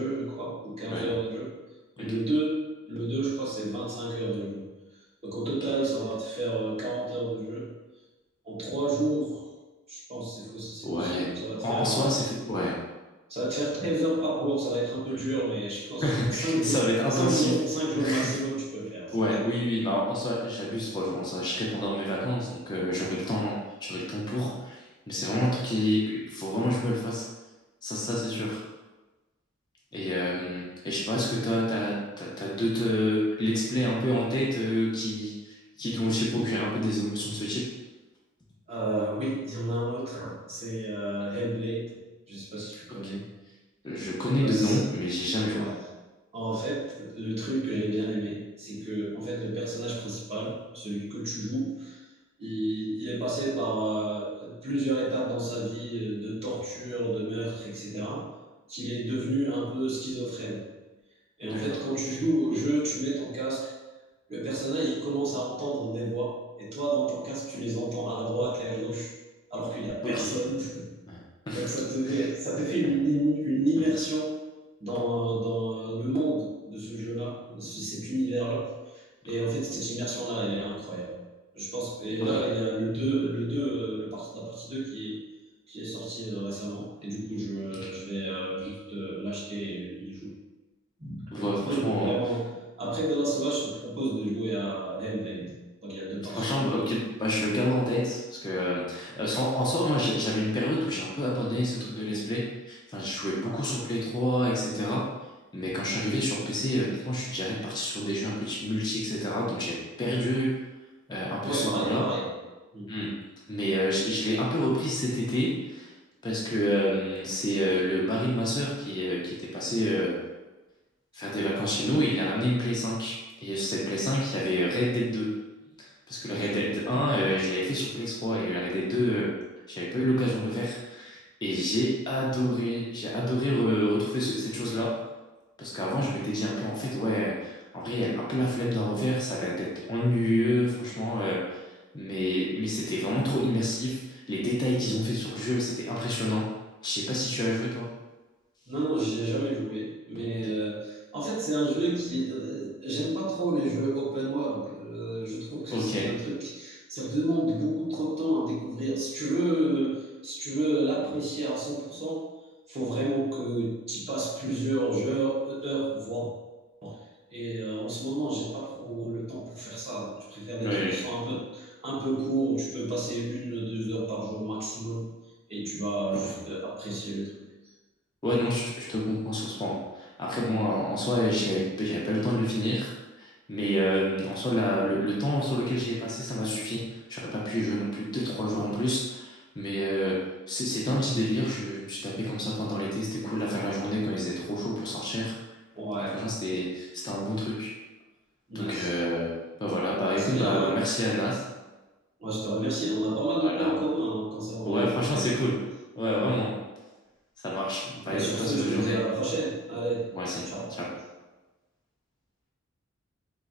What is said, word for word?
jeu, je crois, ou quinze Ouais. heures de jeu. Et le OK. deux, le deux, je crois, c'est vingt-cinq heures de jeu. Donc au total, ça va te faire euh, quarante heures de jeu. En trois jours, je pense que c'est faux- c'est possible. Ouais. Ça va te En, en faire, soi, euh, c'est fait. Ouais. ça va te faire treize heures par jour. Ça va être un peu dur, mais je pense que cinq Ça jours, va être cinq jours, intensif. cinq jours maximum, tu peux le faire. C'est Ouais, faisable. oui, oui, bah en soi, j'abuse, franchement, en soi, je serai pendant mes vacances, donc euh, j'aurai le temps, j'aurai le temps pour. Mais c'est vraiment un truc qui, il faut vraiment que je me le fasse. Ça, ça, c'est sûr. Et, euh, et je sais pas, est-ce que toi, t'as, t'as, t'as d'autres euh, let's play un peu en tête euh, qui, qui t'ont aussi procuré un peu des émotions de ce type? Euh, oui, il y en a un autre. C'est euh, Hellblade. Je sais pas si tu Ok. connais. Je connais Euh, de nom, c'est- mais j'ai jamais joué. ouais. En fait, le truc que j'ai bien aimé, c'est que en fait le personnage principal, celui que tu joues, il, il est passé par euh, plusieurs étapes dans sa vie euh, de torture, de meurtre, et cetera, qu'il est devenu un peu schizophrène. Et en fait, D'accord. quand tu joues au jeu, tu mets ton casque, le personnage il commence à entendre des voix, et toi dans ton casque tu les entends à droite et à gauche, alors qu'il y a Ok. personne. Donc ça te fait, ça te fait une, une- une immersion dans, dans le monde de ce jeu-là, ce- cet univers-là. Et en fait, cette immersion-là, elle est incroyable. Je pense que et là, il y a le deux le deux euh, le part- la partie deux qui est, qui est sortie euh, récemment. Et du coup, je, je vais euh, juste euh, l'acheter et y jouer. Ouais, Mais franchement, vraiment, après The Last of Us, je te propose de jouer à Hellblade. Donc il y a deux parties. franchement, bah, ok, bah, je le garde en tête. Parce que, euh, parce qu'en- en soi, moi, j'ai- j'avais une période où j'ai un peu abandonné ce truc de let's play. Enfin, je jouais beaucoup sur Play trois, et cetera. Mais quand je suis arrivé sur P C, euh, honnêtement, je suis direct parti sur des jeux un peu type multi, et cetera. Donc j'ai perdu euh, un peu Ouais, ce pareil, goût-là. pareil. Mm. Hmm. Mais euh, je, je l'ai un peu repris cet été parce que euh, c'est euh, le mari de ma sœur qui, euh, qui était passé euh, faire des vacances chez nous et il a ramené une Play cinq. Et sur cette Play cinq, il y avait Red Dead deux. Parce que le Red Dead un, euh, je l'avais fait sur P S trois et le Red Dead deux, euh, j'avais pas eu l'occasion de le faire. Et j'ai adoré, j'ai adoré re- retrouver ce- cette chose-là. Parce qu'avant, je m'étais dit un peu, en fait, ouais, en vrai, un peu la flemme d'en refaire, ça va être ennuyeux, franchement. euh, mais mais c'était vraiment trop immersif. Les détails qu'ils ont fait sur le jeu, c'était impressionnant. Je sais pas si tu as joué, toi. Non, non, j'y ai jamais joué. Mais euh, en fait, c'est un jeu qui. euh, j'aime pas trop les jeux open world. Euh, je trouve que Ok. c'est un truc. Ça demande beaucoup trop de temps à découvrir. Si tu veux, euh, si tu veux l'apprécier à cent pour cent, faut vraiment que tu passes plusieurs heures, heures, voire. Et euh, en ce moment, j'ai pas trop le temps pour faire ça. Donc, je préfère des trucs qui Oui. sont un peu, un peu courts, où tu peux passer une, deux heures par jour maximum, et tu vas juste euh, apprécier le truc. Ouais, non, je, je te comprends sur ce point. Après, bon, en en soi, j'avais j'avais pas le temps de le finir. Mais euh, en soi, la- le, le temps sur lequel j'y ai passé, ça m'a suffi. J'aurais pas pu y jouer non plus deux trois jours en plus. Mais euh, c'est c'est un petit délire. Je, je me suis tapé comme ça pendant l'été. C'était cool à faire la journée quand il faisait trop chaud pour sortir. Ouais, Franchement, c'était c'était un bon truc. Donc, nice. euh, bah voilà. Bah écoute, C'est bien, bah hein. merci Anas. Moi, je te remercie. On a pas mal de points en Voilà. commun hein, concernant Ouais, les, franchement, les c'est jeux. cool. Ouais, vraiment. Ça marche. Bah Bah, écoute, sur passe ce, une je bonne te dis journée. à la prochaine. Allez, Moi aussi. ciao. Ciao.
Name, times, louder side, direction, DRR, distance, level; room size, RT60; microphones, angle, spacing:
voice 1, 0.0-1.5 2.0-4.6 5.2-7.7 8.4-9.4 9.9-12.1 13.3-16.8 17.1-19.5 23.3-23.5 25.3-25.6 28.3-28.5 38.7-42.0 42.3-43.3 44.4-44.8 45.5-45.8 46.3-52.0 52.4-58.2 58.7-60.6 61.4-63.7 64.3-69.1 69.5-70.8 71.5-74.3 74.8-78.7 78.9-81.2 81.5-85.2 85.7-90.3 91.0-92.5 92.8-96.5 99.2-99.3 103.4-103.5 111.4-112.3 112.7-112.9 121.1-121.2 126.3-126.6 144.8-145.0 148.7-162.2 162.7-166.3 166.8-166.9 167.3-175.1 175.5-177.3 195.8-196.2 198.5-198.9 200.1-200.8 202.2-205.4 206.1-206.4 208.0-210.0 210.5-210.7, right 1 dB, 30° right, -5 dB, 0.8 m, -31 dB
voice 2, 10.8-11.3 11.6-12.8 15.1-15.3 16.0-17.6 18.0-18.4 19.1-27.2 27.8-28.6 29.9-37.7 42.9-43.0 43.8-45.7 61.4-61.6 70.0-70.4 71.1-71.6 72.1-72.3 74.0-74.1 82.2-82.4 87.7-87.9 91.3-92.1 96.3-105.1 105.5-110.6 111.1-112.1 112.9-113.1 113.5-115.9 116.2-120.2 121.1-125.3 125.8-129.3 129.7-135.0 135.6-141.6 141.9-146.5 146.8-147.9 155.7-156.1 170.6-171.0 176.1-176.3 178.2-195.3 196.0-197.7 198.5-201.5 203.4-203.7 204.6-205.7 206.0-206.6 207.4-208.9 210.1-210.9, equal, 20° left, -4 dB, 0.5 m, -29 dB
4.0 x 2.4 x 2.4 m, 1.1 s
head